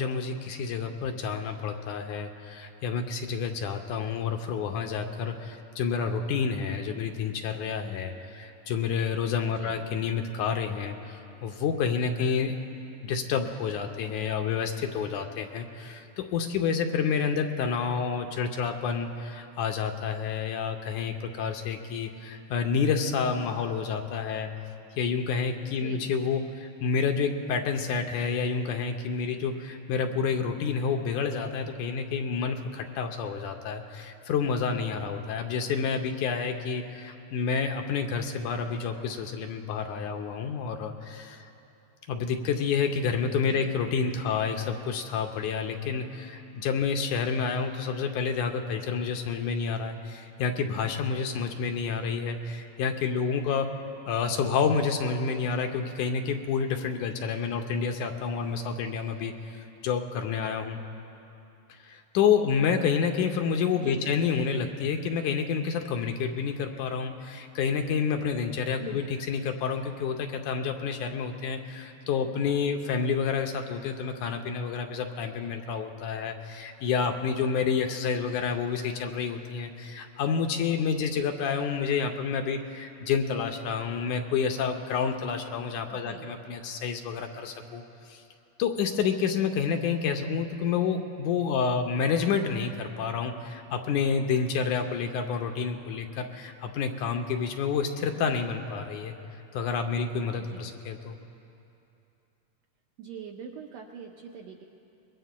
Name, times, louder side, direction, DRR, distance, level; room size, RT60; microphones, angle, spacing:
voice 1, 0.0-12.7 13.0-24.5 25.0-41.5 42.1-53.7 54.1-60.8 61.7-87.8 88.1-88.2 88.6-99.1 99.5-101.2, left 6 dB, 75° left, 4 dB, 2.1 m, -29 dB
voice 2, 25.8-26.1 43.4-43.6 63.7-64.1 68.8-69.1 85.9-86.3 100.4-100.7 103.0-104.6, right 7 dB, 75° right, 1 dB, 1.5 m, -43 dB
26.0 x 22.0 x 2.2 m, 2.8 s
omnidirectional pair, 3.7 m